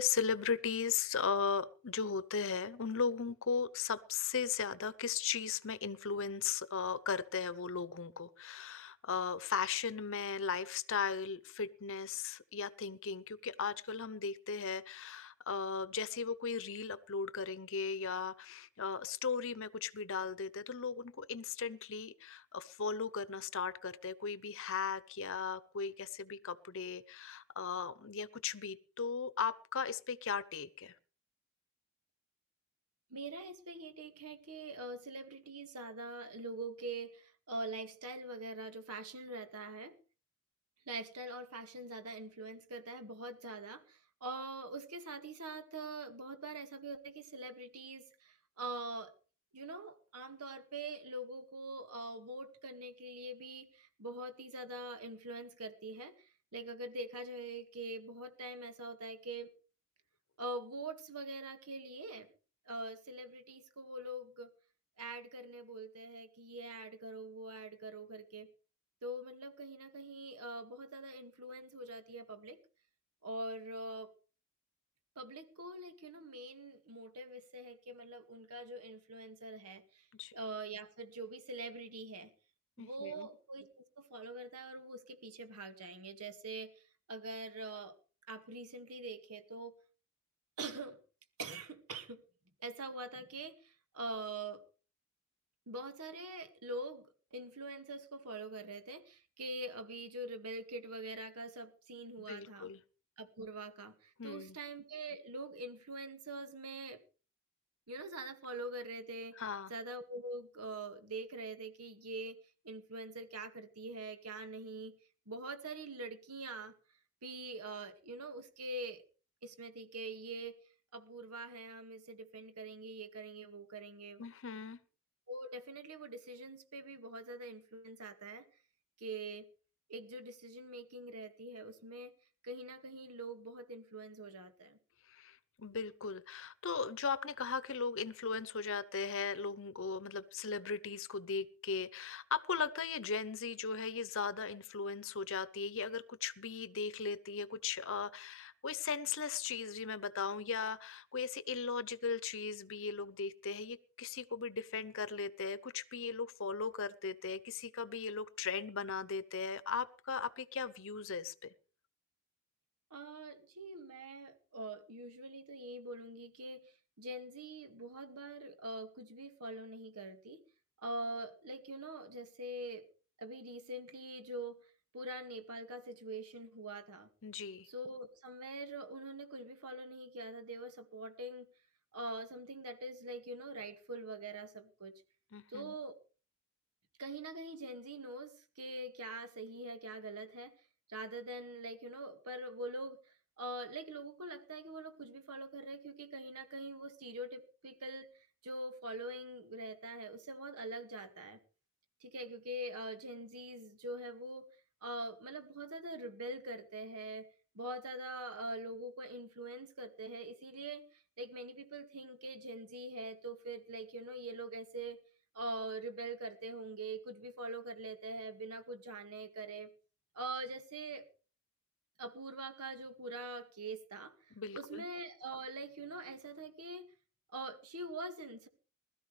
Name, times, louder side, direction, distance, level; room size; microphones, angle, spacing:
voice 1, 0.0-30.9 80.1-80.3 82.8-83.3 102.2-102.8 104.2-104.6 109.4-109.7 124.2-124.8 135.1-161.5 177.2-177.7 185.3-185.7 224.3-224.8, left 5 dB, 60° left, 0.8 m, -37 dB
voice 2, 33.1-40.0 40.9-49.1 49.5-59.5 60.4-62.3 62.7-64.5 65.0-68.5 69.0-72.6 73.2-74.1 75.2-80.0 80.3-82.3 82.8-83.7 84.0-86.7 87.1-87.9 88.3-89.7 90.6-91.0 91.4-92.2 92.6-94.7 95.7-102.7 103.2-107.0 107.9-109.3 109.7-112.4 112.6-115.0 115.3-116.7 117.2-119.0 119.4-120.5 120.9-124.2 125.3-128.4 129.0-129.4 129.9-132.1 132.4-134.8 162.9-170.4 170.8-172.8 173.2-174.6 174.9-177.1 177.7-181.5 181.9-185.0 185.5-185.9 187.0-190.5 190.9-193.0 193.4-198.1 198.4-201.4 202.0-204.5 204.8-207.3 207.5-210.8 211.2-215.0 215.3-219.7 220.2-221.0 222.0-224.1 224.5-226.9 227.3-228.5, right 2 dB, 90° right, 2.0 m, -44 dB
20.5 x 13.5 x 3.3 m
head